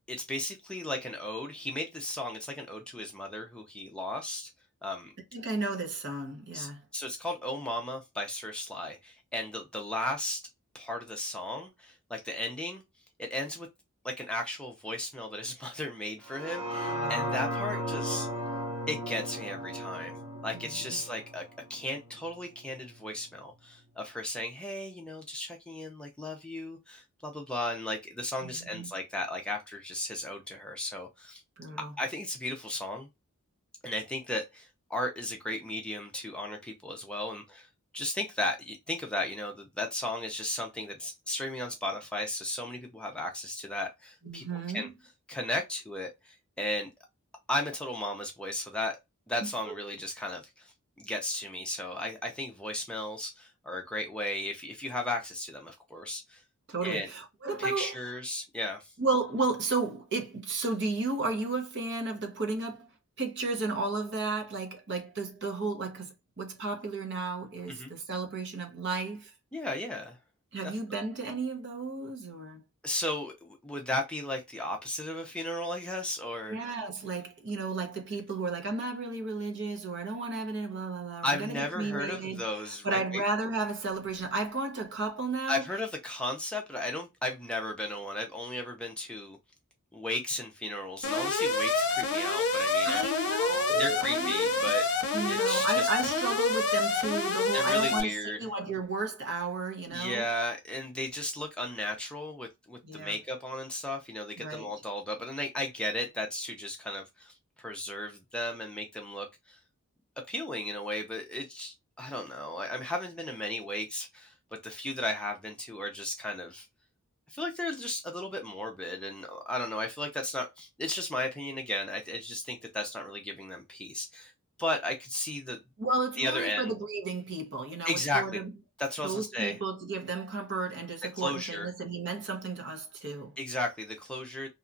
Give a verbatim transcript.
It's basically like an ode. He made this song, it's like an ode to his mother who he lost, um I think I know this song, S yeah. so it's called "Oh Mama" by Sir Sly, and the the last part of the song, like, the ending, it ends with, like, an actual voicemail that his mother made for him, and that part just it gets me every time. Like, it's just, like, a a can totally candid voicemail of her saying, "Hey, you know, just checking in, like, love you, blah, blah, blah," and, like, the song just ends Mhm. like that, like, after just his ode to her, so I Brutal. I think it's a beautiful song, and I think that art is a great medium to honor people as well, and just think that y think of that, you know, that that song is just something that's streaming on Spotify, so, so many people have access to that. People can Mhm. connect to it, and I I'm a total mama's boy, so that that song really just kind of gets to me, so I I think voicemails are a great way if if you have access to them, of course, Totally. and What about pictures yeah. well well, so it so do you are you a fan of the putting up pictures and all of that? Like like, the the whole like, 'cause what's popular now is Mhm. the celebration of life. Yeah, yeah. Have you Definitely. been to any of those, or So, w would that be, like, the opposite of a funeral, I guess, or Yes, like, you know, like, the people who are like, "I'm not really religious," or "I don't wanna have it in a blah, blah, blah," or "I'm I've gonna get never heard of cremated, those, but right I'd rather have a celebration." I've gone to a couple I've now heard of the concept, but I don't I've never been to one. I've only ever been to wakes and funerals, and honestly, wakes creep me out, but I mean, I they're creepy, but No, it's I I just struggle with them too, the whole, they're "I don't really wanna see weird. you at your worst hour," you know? Yeah, and they just look unnatural with with the Yeah. makeup on and stuff, you know, they get them all Right. dolled up, and then I I get it, that's to just kind of preserve them and make them look appealing in a way, but it's I don't know, I I haven't been to many wakes, but the few that I have been to are just kind of I feel like they're just a little bit morbid, and, uh, I don't know, I feel like that's not it's just my opinion again, I I just think that that's not really giving them peace, but I could see the Well, it's the other really for the end. grieving people, you know, it's for Exactly. the That's what I was those gonna say. people to give them comfort and to The support and say, closure. "Listen, he meant something to us too." Exactly, the closure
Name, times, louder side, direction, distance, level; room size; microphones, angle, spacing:
voice 1, 0.1-4.5 4.8-5.1 6.5-10.4 10.7-12.8 13.2-13.7 14.0-18.3 18.9-20.1 20.4-21.4 21.7-31.4 32.0-33.1 33.8-37.7 37.9-44.4 44.7-44.9 45.3-46.9 47.5-49.0 49.3-50.7 51.0-56.4 56.8-57.1 57.6-58.9 67.7-67.9 69.5-70.2 70.6-71.0 72.8-76.6 81.2-83.2 85.5-89.4 89.9-93.0 93.7-94.8 95.3-95.9 97.5-98.5 99.9-109.6 110.3-114.3 114.6-116.7 117.3-124.3 124.6-125.6 126.2-126.7 127.8-128.4 128.8-129.6 131.2-131.7 133.4-134.5, left 1 dB, 5° left, 0.5 m, -35 dB
voice 2, 5.3-6.8 16.9-17.3 20.5-21.0 28.4-28.9 31.6-32.0 44.2-44.9 49.6-49.7 56.7-58.0 59.0-62.9 63.2-69.3 70.5-72.6 76.5-85.6 92.8-94.4 94.7-94.8 95.1-100.3 102.8-103.2 104.4-104.7 125.8-128.5 129.0-133.4, right 3 dB, 50° right, 0.8 m, -33 dB
sound 1, 16.2-22.4 22.8-22.9, equal, 85° right, 1.7 m, -36 dB
Alarm, 91.0-98.0, left 4 dB, 50° left, 0.6 m, -27 dB
2.8 x 2.3 x 2.5 m
head